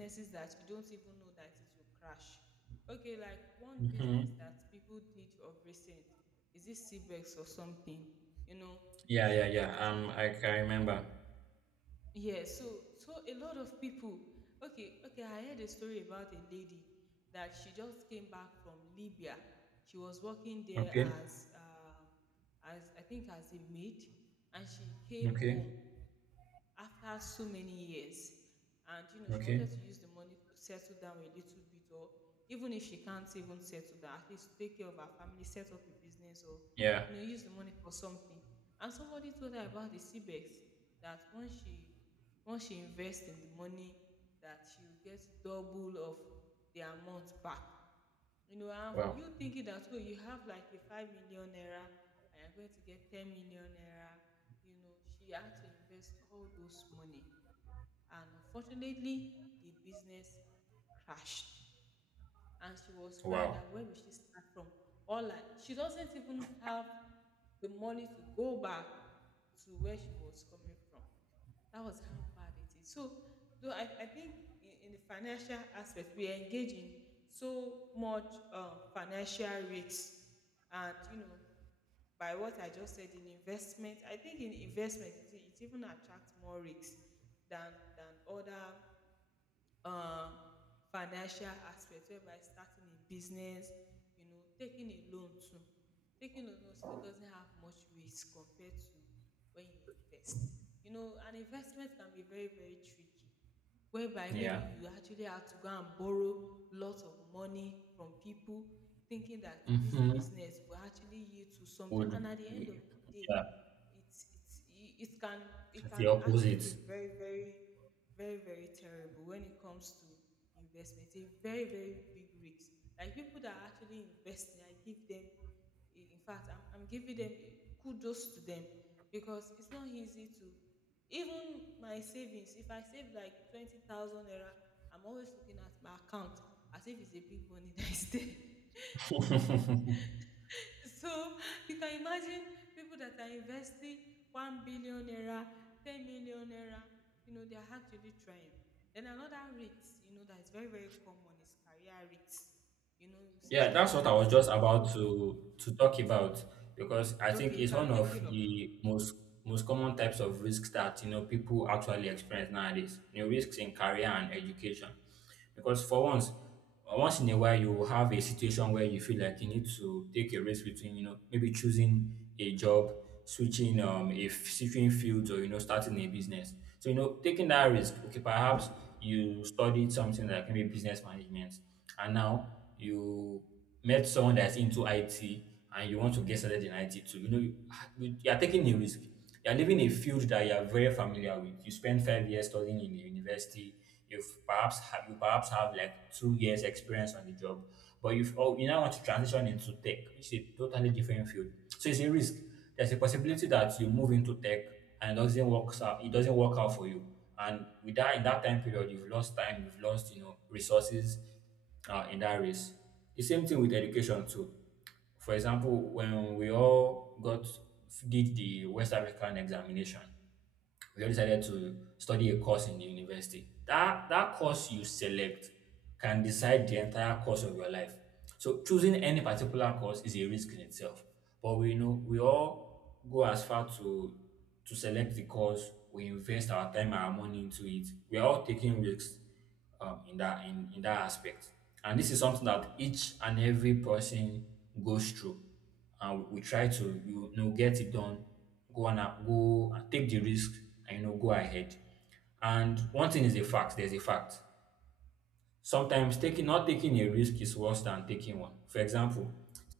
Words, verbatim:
businesses that you don't even know that it will crash. Okay, like one business Mm-hmm. that people did of recent, is it Cibex or something? You know, Yeah, yeah, so a yeah. lot of Um, I can remember. yeah, so so a lot of people. Okay, okay. I heard a story about a lady that she just came back from Libya. She was working there Okay. as uh, as I think as a maid, and she came Okay. home after so many years. And you know, she wanted to Okay. use the money to settle down a little bit, or even if she can't even settle down, at least take care of her family, set up a business, or you know, Yeah. use the money for something. And somebody told her about the CBEX, that once she once she invests in the money, that she will get double of the amount back. You know, and Wow. you thinking that, oh, you have like a five million naira and you're going to get ten million naira. You know, she had to invest all those money. And unfortunately, the business crashed. And she was crying that, where Wow. will she start from? All like she doesn't even have the money to go back to where she was coming from. That was how bad it is. So, though I, I think in, in the financial aspect, we are engaging so much um, financial risks, and you know, by what I just said in investment, I think in investment it, it even attracts more risks than than other um, financial aspects, whereby starting a business, you know, taking a loan too. Taking a loan still doesn't have much risk compared to when you invest. You know, an investment can be very, very tricky, whereby maybe Yeah. you actually have to go and borrow lots of money from people, thinking that this Mm-hmm. business will actually yield to something. And at Would the end of the day, yeah. it's it's it can it It's the can actually opposite. be very, very, very, very terrible when it comes to investment. It's a very, very big risk. Like people that are actually investing, I give them, in fact, I'm, I'm giving them kudos to them, because it's not easy to, even my savings, if I save like twenty thousand naira, I'm always looking at my account as if it's a big money that is there. So you can imagine people that are investing one billion naira, ten million naira, you know, they are actually trying. Then another rate, you know, that is very, very common is career rates. You know, you see Yeah, that's what I somebody was just about to to talk about because I think okay, it's can one you take of it up? the most most common types of risks that you know people actually experience nowadays. You know, risks in career and education. Because for once, once in a while you will have a situation where you feel like you need to take a risk between, you know, maybe choosing a job, switching um a f- switching fields or you know starting a business. So you know, taking that risk, okay, perhaps you studied something like maybe business management and now you met someone that's into I T and you want to get started in I T too. You know, you, you you are taking a risk. You are leaving a field that you are very familiar with. You spend five years studying in the university. You've perhaps have you perhaps have like two years experience on the job, but you've oh, you now want to transition into tech, which is a totally different field. So it's a risk. There's a possibility that you move into tech and it doesn't work out. It doesn't work out for you, and with that in that time period, you've lost time. You've lost you know resources uh, in that race. The same thing with education too. For example, when we all got did the West African examination, we all decided to study a course in the university. That that course you select can decide the entire course of your life. So choosing any particular course is a risk in itself. But we know we all go as far to to select the course, we invest our time and our money into it. We are all taking risks um, in that in, in that aspect. And this is something that each and every person goes through. And we try to you know get it done, go on a, go and take the risk and you know go ahead. And one thing is a fact, there's a fact. Sometimes taking not taking a risk is worse than taking one. For example,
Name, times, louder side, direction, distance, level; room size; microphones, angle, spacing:
voice 1, 0.0-1.5 2.0-2.4 2.9-6.0 6.5-8.1 8.5-8.8 9.1-9.2 12.1-14.2 14.6-16.8 17.3-19.4 19.9-21.3 21.5-22.1 22.6-24.1 24.5-25.7 26.8-28.3 28.8-32.1 32.5-36.6 37.1-38.4 38.8-40.6 41.0-41.9 42.5-43.9 44.4-46.2 46.7-47.6 48.5-51.9 52.3-54.2 54.6-57.2 58.1-59.2 59.6-60.3 60.9-61.4 62.6-64.7 65.1-66.9 67.6-68.9 69.7-71.0 71.7-73.1 73.6-74.3 74.6-76.9 77.3-80.1 80.7-81.4 82.2-86.9 87.5-88.8 89.8-90.4 90.9-93.7 94.2-95.6 96.2-99.1 99.5-100.3 100.8-103.0 103.9-106.4 106.7-108.6 109.1-112.8 113.1-113.3 113.9-114.2 114.5-117.6 118.2-120.2 120.6-122.7 123.0-125.3 125.9-127.5 127.8-128.7 129.1-130.6 131.1-134.5 134.9-136.3 136.7-138.4 138.7-139.0 139.2-139.3 139.9-140.1 140.5-144.0 144.3-146.9 147.3-148.5 148.9-149.7 150.0-152.5 153.0-153.6 154.0-154.3 154.8-154.9 157.3-158.3 178.5-178.6, left 1 dB, 5° left, 2.9 m, -49 dB
voice 2, 3.8-4.3 9.1-11.2 20.8-21.1 25.2-25.7 29.3-29.8 36.8-37.1 48.9-49.2 59.9-60.0 63.2-63.6 96.8-97.1 100.3-100.5 104.3-104.7 109.7-110.3 111.9-112.7 113.3-113.5 116.0-116.8 138.9-140.2 153.4-159.1 159.4-164.9 165.6-166.3 166.9-172.1 172.4-173.0 173.3-178.7 179.0-181.6 182.0-182.5 182.8-183.5 183.8-185.4 185.7-189.0 189.4-193.7 194.1-197.7 198.0-202.4 202.8-204.7 205.0-207.1 207.4-211.2 211.8-212.7 213.2-214.6 215.2-217.6 218.0-220.1 221.0-225.4 226.0-228.0 228.4-231.0 231.4-232.6 233.0-234.2 234.7-239.1 239.8-241.4 241.8-244.4 244.7-245.4 246.0-248.2 248.7-250.6 250.9-251.8 252.4-254.4 255.6-259.4, right 11 dB, 40° right, 0.8 m, -33 dB
21.5 x 16.0 x 9.1 m
supercardioid pair, 120°, 0 cm